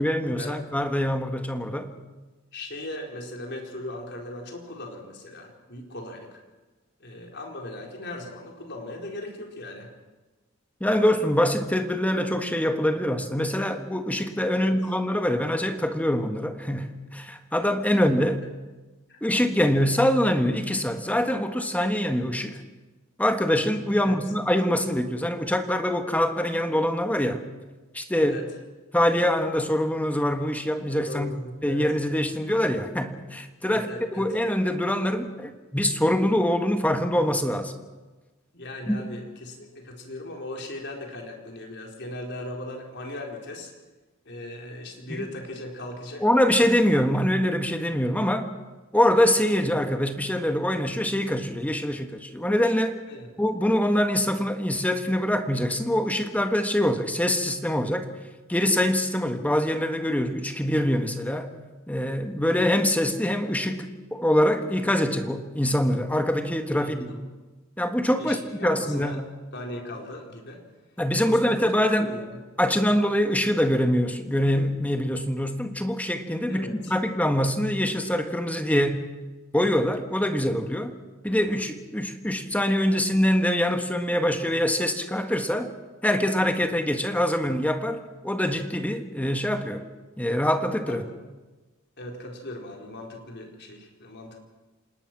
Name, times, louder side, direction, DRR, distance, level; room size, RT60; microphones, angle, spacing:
voice 1, 0.0-1.9 10.8-18.5 19.2-22.6 23.2-27.4 27.9-28.4 28.9-31.4 31.6-37.7 38.9-39.0 45.1-45.3 46.2-48.5 48.9-53.0 53.4-58.1 58.5-61.5 61.9-67.1 67.8-69.3 71.0-72.1 72.6-79.0 79.5-80.9 81.2-85.7 86.0-89.8 90.2-91.0, left 1 dB, 10° left, 7 dB, 1.5 m, -24 dB
voice 2, 2.5-6.3 7.0-9.9 14.5-14.7 19.1-19.2 24.0-24.2 28.2-28.4 31.1-31.9 33.7-34.3 38.5-43.7 44.3-46.3 53.1-53.3 66.8-67.2 68.2-69.2 69.5-70.6 71.2-71.6 72.0-72.4 76.5-76.9 90.9-91.0 92.0-94.5, left 1 dB, 55° left, 1 dB, 4.3 m, -38 dB
27.5 x 19.5 x 6.1 m, 1.2 s
head